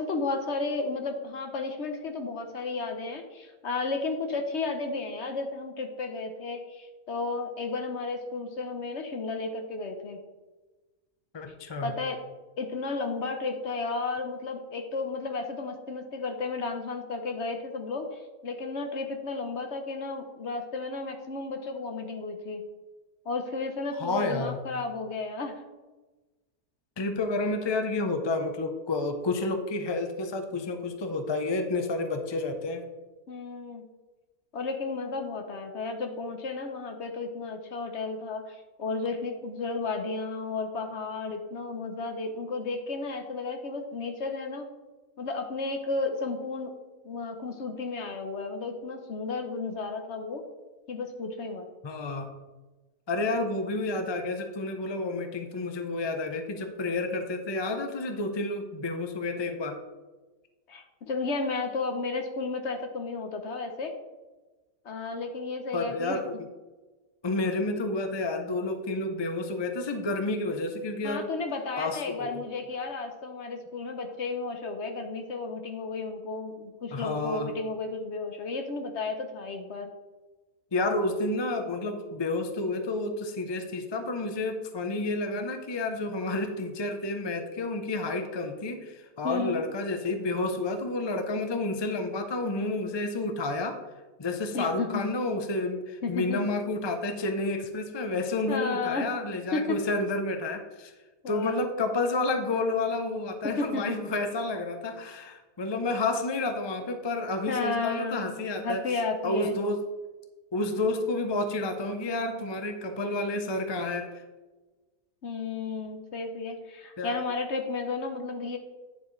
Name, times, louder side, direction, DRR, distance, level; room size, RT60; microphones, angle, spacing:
voice 1, 0.0-10.2 11.5-11.6 11.8-12.2 12.6-22.6 23.2-25.6 33.3-33.9 34.5-44.7 45.2-46.7 47.0-50.4 50.9-51.7 60.7-63.9 64.8-66.2 71.0-79.9 89.2-89.6 94.5-95.0 96.0-96.5 98.5-99.1 99.5-99.8 101.2-101.6 103.4-104.0 107.5-108.3 108.6-109.6 115.2-118.6, left 3 dB, 50° left, 5 dB, 1.0 m, -33 dB
voice 2, 11.3-11.9 24.0-24.6 27.0-32.8 51.8-52.3 53.1-59.8 65.7-66.3 67.2-71.3 71.8-72.4 76.9-77.5 80.7-93.8 94.2-100.9 101.3-108.8 109.2-109.8 110.5-114.2 117.0-117.2, left 2 dB, 35° left, 6 dB, 0.4 m, -30 dB
9.7 x 7.2 x 3.2 m, 1.2 s
omnidirectional pair, 1.6 m